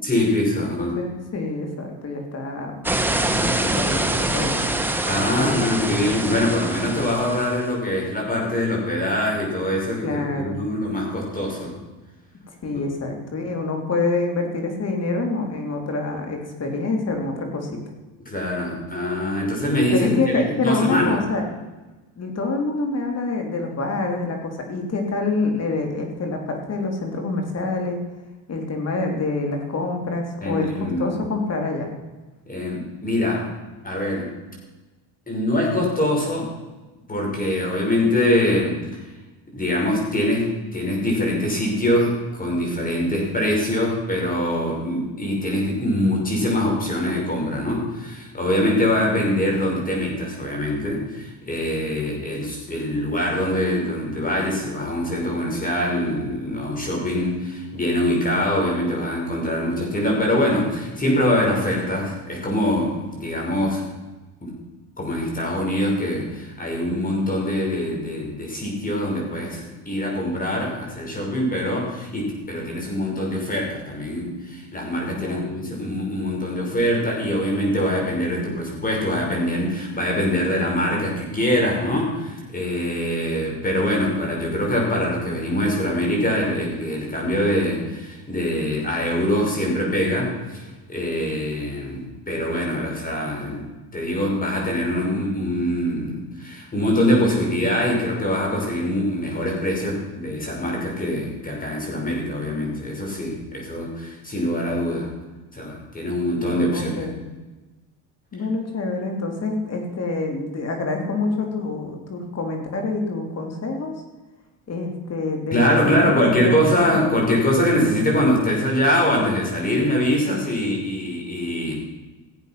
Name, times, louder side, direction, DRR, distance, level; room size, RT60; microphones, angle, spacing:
voice 1, 0.0-1.0 5.1-11.7 18.3-21.2 30.4-31.1 32.5-33.5 33.8-34.3 35.3-36.5 37.1-39.0 39.5-63.8 64.4-64.5 65.0-93.6 93.9-105.1 105.5-107.1 115.5-121.7, left 1 dB, 20° left, -1 dB, 5.9 m, -23 dB
voice 2, 0.6-2.7 3.2-4.6 5.4-6.2 10.0-10.6 12.6-17.8 19.9-21.4 22.2-28.0 28.5-31.9 75.2-75.5 106.4-107.2 108.3-113.9 114.7-116.1 116.4-117.0, left 3 dB, 35° left, 3 dB, 3.7 m, -26 dB
sound 1, 2.8-7.6, right 1 dB, 5° right, 1.3 m, -24 dB
17.5 x 8.2 x 6.0 m, 1.1 s
cardioid pair, 105°, 41 cm